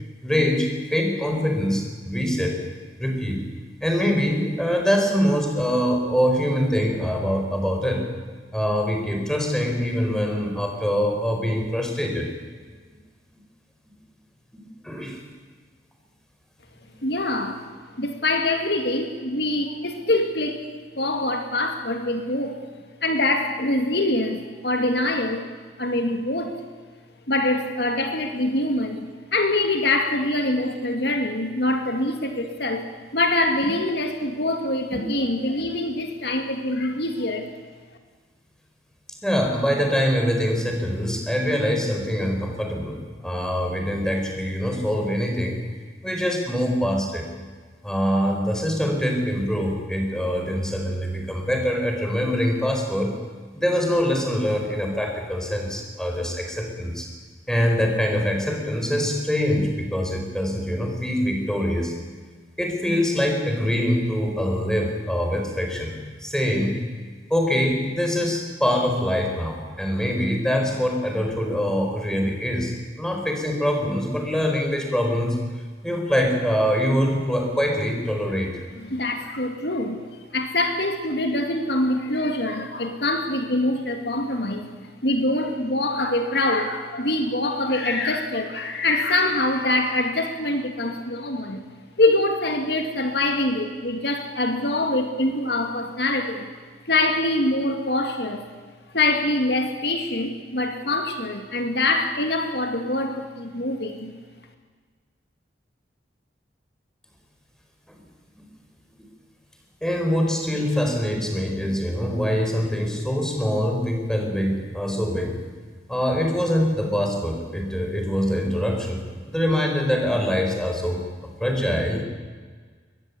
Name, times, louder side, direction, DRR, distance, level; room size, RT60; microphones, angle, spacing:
voice 1, 0.2-2.6 3.0-3.4 3.8-8.0 8.5-12.3 14.8-15.2 34.9-35.0 39.2-45.6 46.0-47.3 47.8-53.2 53.5-57.1 57.5-61.9 62.6-65.9 66.2-66.8 67.3-75.4 75.8-78.6 107.9-108.0 109.8-115.4 115.9-122.0, equal, 5° left, 2 dB, 4.6 m, -24 dB
voice 2, 17.0-17.6 18.0-20.6 21.0-22.7 23.0-25.5 25.8-26.6 27.3-32.9 33.1-37.5 78.8-84.7 85.0-91.6 92.0-96.5 96.9-98.5 98.9-104.1, left 2 dB, 60° left, 5 dB, 2.3 m, -24 dB
23.0 x 21.0 x 8.5 m, 1.5 s
head